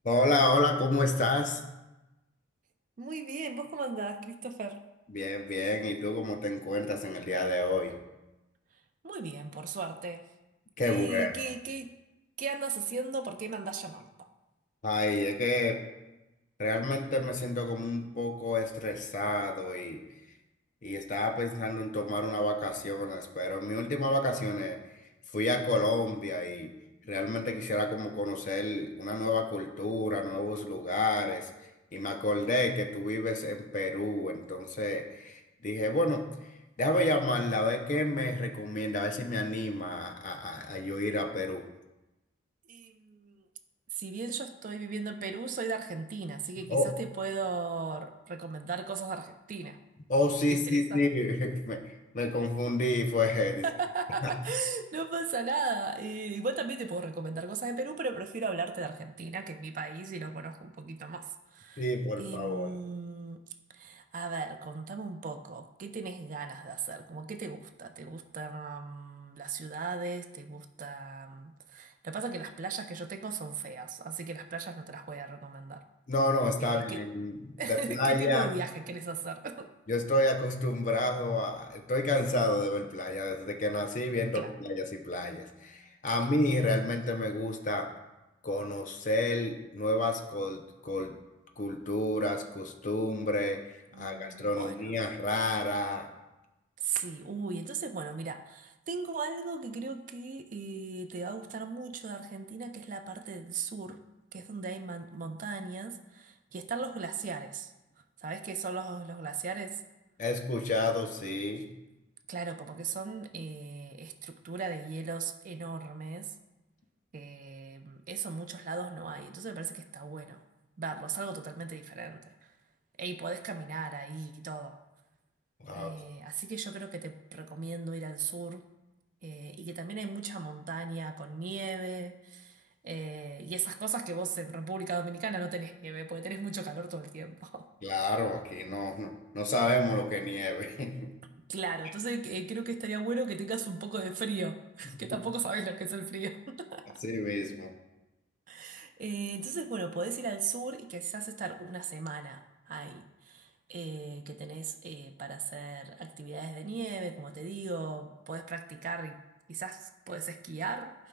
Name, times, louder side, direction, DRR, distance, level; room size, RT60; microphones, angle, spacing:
voice 1, 0.0-1.6 5.1-8.0 10.8-11.4 14.8-15.8 16.6-20.0 20.8-24.8 25.3-26.7 27.1-31.5 31.9-36.3 36.8-41.6 46.6-47.0 50.1-53.6 54.2-54.3 61.8-62.7 76.1-78.5 79.9-87.9 88.4-91.2 91.6-93.6 94.0-96.1 110.2-111.7 125.6-125.9 137.8-141.1 147.0-147.7, left 1 dB, 40° left, 5 dB, 0.5 m, -30 dB
voice 2, 3.0-4.8 9.0-10.3 10.8-11.9 12.4-14.3 42.7-43.5 43.9-49.8 50.5-51.0 53.6-61.9 62.2-63.4 63.7-75.8 76.6-77.0 77.6-79.7 84.3-84.5 93.9-94.9 96.8-104.0 104.3-107.7 108.2-109.8 112.3-116.3 117.1-120.4 120.8-122.3 123.0-124.8 125.7-128.6 129.2-137.7 141.5-146.8 148.5-159.2 159.5-161.1, right 4 dB, 40° right, 7 dB, 0.4 m, -37 dB
12.0 x 5.1 x 2.2 m, 1.0 s
head